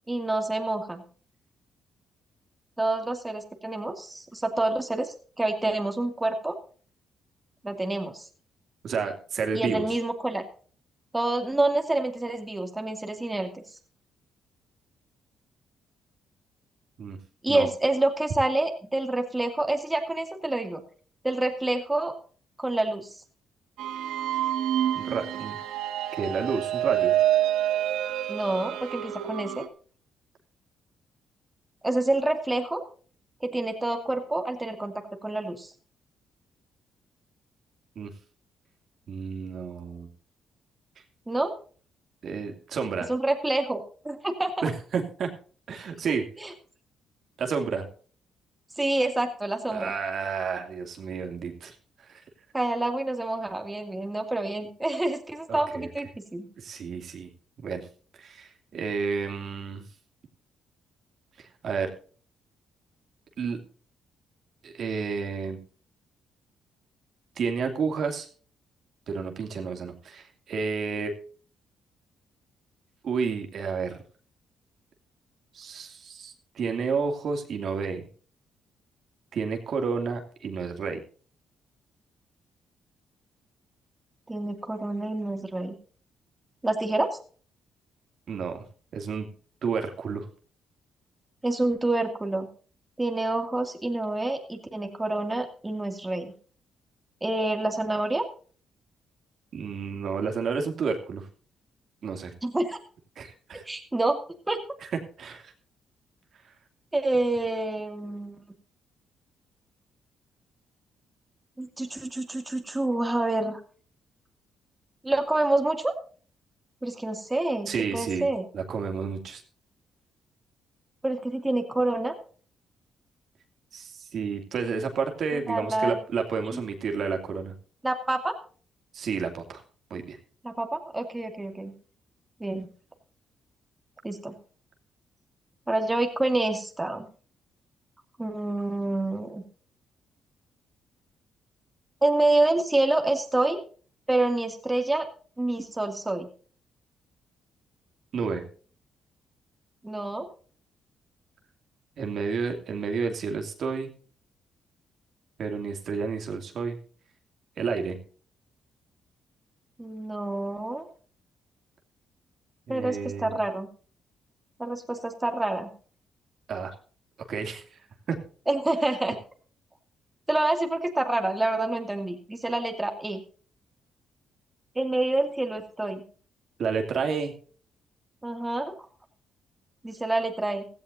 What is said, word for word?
y no se moja. Todos los seres que tenemos, o sea, todos los seres que hoy tenemos un cuerpo, lo tenemos. O sea, seres Y es del vivos. mismo color. Todos, no necesariamente seres vivos, también seres inertes. Mm, Y es, no. es lo que sale del reflejo, ese ya con eso te lo digo, del reflejo con la luz. Ra- mm, que la luz, un rayo. No, porque empieza con ese. Ese es el reflejo que tiene todo cuerpo al tener contacto con la luz. Mm, no. ¿No? Eh, Es un sombra. reflejo. Sí, la sombra. Sí, exacto, la sombra. Ah, Dios mío, bendito. Cae al agua y no se moja. Bien, bien, no, pero bien. Es que eso estaba Ok, un poquito ok. difícil. Sí, sí. Bueno. Em, a ver. l- eh, tiene agujas, pero no pincha, no, esa no. Eh, uy, eh, a ver. S- Tiene ojos y no ve. Tiene corona y no es rey. Tiene corona y no es rey. ¿Las tijeras? No, es un tubérculo. Es un tubérculo. Tiene ojos y no ve y tiene corona y no es rey. Eh, ¿la zanahoria? No, la zanahoria es un tubérculo. No sé. No. Eh, chu, chu, chu, chu, chu, chu, a ver. ¿Lo comemos mucho? Pero es que no sé, ¿qué Sí, puede sí, ser? la comemos muchos. Pero es que si tiene corona, Sí, pues esa parte, la, digamos que la, la, la podemos omitir, la de la corona. la papa, Sí, la papa. Muy bien. la papa, ok, ok, ok. Bien, listo. Ahora yo voy con esta. Mm, En medio del cielo estoy, pero ni estrella ni sol soy. Nube. No, En medio, en medio del cielo estoy, pero ni estrella ni sol soy. El aire. no, pero es que está Eh, raro. La respuesta está rara. ah, ok. Te lo voy a decir porque está rara, la verdad no entendí. Dice la letra E. En medio del cielo estoy. La letra E. Ajá. Dice la letra E.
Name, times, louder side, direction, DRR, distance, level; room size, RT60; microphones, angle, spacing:
voice 1, 0.1-1.0 2.8-6.6 7.6-8.3 9.5-10.4 11.1-13.6 17.4-20.8 21.2-22.1 22.6-23.2 28.3-29.6 31.8-32.9 33.4-35.7 41.3-41.5 43.1-44.7 46.4-46.5 48.8-49.9 52.5-56.5 84.3-85.7 86.6-87.2 91.4-92.5 93.0-96.3 97.2-98.3 102.4-102.8 103.7-104.2 104.5-104.6 106.9-108.4 111.6-113.6 115.0-115.9 116.8-118.4 121.0-122.1 125.5-126.0 126.5-126.6 127.8-128.3 130.4-131.7 132.4-132.7 134.0-134.4 135.7-137.1 138.2-139.4 142.0-143.6 144.1-145.1 145.4-146.3 149.8-150.3 159.8-160.9 162.7-163.7 164.6-165.7 168.5-169.2 170.3-173.2 174.8-176.0 178.2-178.7 179.8-180.7, right 2 dB, 15° right, 5 dB, 2.3 m, -27 dB
voice 2, 8.8-10.0 17.0-17.2 17.5-17.7 24.9-25.6 26.2-27.1 38.0-38.1 39.1-40.1 42.2-43.1 44.6-45.3 45.7-46.3 47.4-47.9 49.7-51.7 52.1-52.2 55.5-55.9 56.6-57.3 57.6-57.9 58.2-59.8 61.4-61.9 63.4-63.6 64.6-65.6 67.4-68.3 69.1-71.1 73.0-74.0 75.5-78.0 79.3-81.0 88.3-88.6 88.9-89.3 89.6-90.3 99.5-101.3 102.0-102.3 103.2-103.6 104.8-104.9 105.2-105.5 117.7-118.3 118.5-119.4 123.7-127.5 128.9-129.6 129.9-130.2 148.1-148.4 152.0-153.9 155.4-156.8 157.6-158.0 162.7-163.4 166.5-166.7 167.3-167.8 168.1-168.2 176.6-177.3, right 5 dB, 60° right, 4 dB, 2.5 m, -30 dB
sound 1, 23.8-29.7, right 12 dB, 90° right, 1.1 m, -27 dB
16.5 x 14.0 x 2.7 m, 0.41 s
cardioid pair, 90°, 0 cm